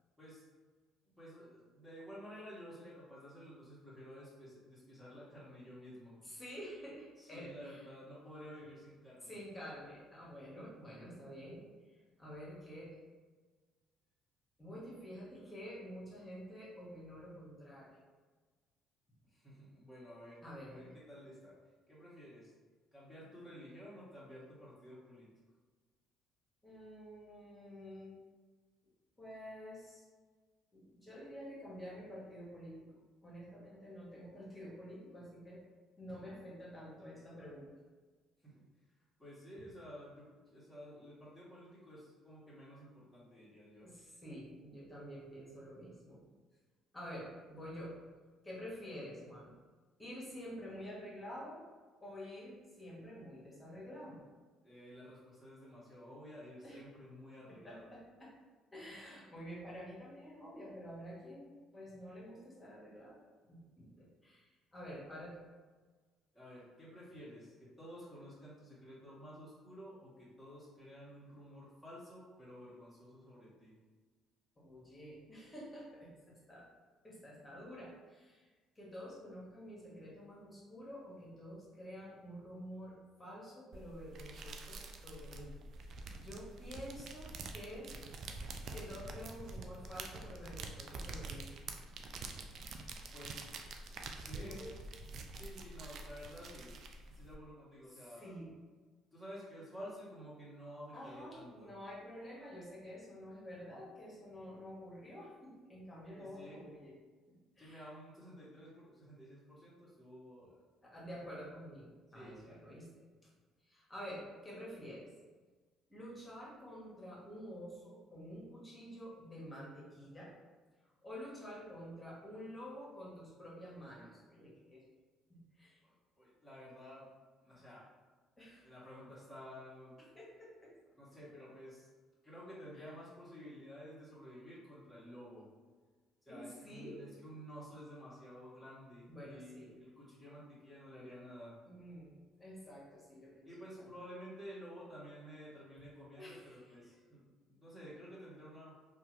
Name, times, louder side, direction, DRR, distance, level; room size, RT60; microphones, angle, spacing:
voice 1, 1.2-6.2 7.2-9.3 19.3-21.5 21.9-22.5 22.9-25.3 38.4-38.6 39.2-43.9 54.6-57.9 66.3-73.7 93.1-93.5 93.8-94.7 95.3-96.7 97.1-98.3 99.1-101.7 106.2-106.6 107.6-110.6 111.0-111.2 112.1-112.6 125.8-127.1 127.4-127.9 128.6-130.0 131.0-131.9 132.2-135.5 136.2-141.5 143.4-148.8, equal, ahead, -10 dB, 1.4 m, -52 dB
voice 2, 6.2-7.9 9.2-11.7 12.2-13.0 14.6-17.9 20.4-20.9 26.6-28.2 29.2-30.0 30.7-32.9 33.2-35.6 36.0-37.7 43.8-46.2 46.9-48.0 48.4-49.5 50.0-51.6 52.0-54.2 56.6-56.8 57.5-58.3 58.7-63.2 63.5-65.4 74.6-76.7 77.0-85.5 86.1-87.9 88.7-91.5 94.3-94.6 97.9-98.5 100.9-106.9 107.3-107.9 110.8-112.9 113.2-113.3 113.6-115.0 115.9-120.3 121.0-124.8 125.3-125.8 128.4-128.6 130.1-130.7 132.7-132.9 136.3-137.0 139.1-139.7 141.6-143.5 143.8-144.0 146.1-146.8, equal, 20° left, -6 dB, 1.2 m, -49 dB
sound 1, 83.7-97.3, right 3 dB, 60° right, 0.3 m, -47 dB
2.7 x 2.4 x 3.1 m, 1.4 s
hypercardioid pair, 60°, 0 cm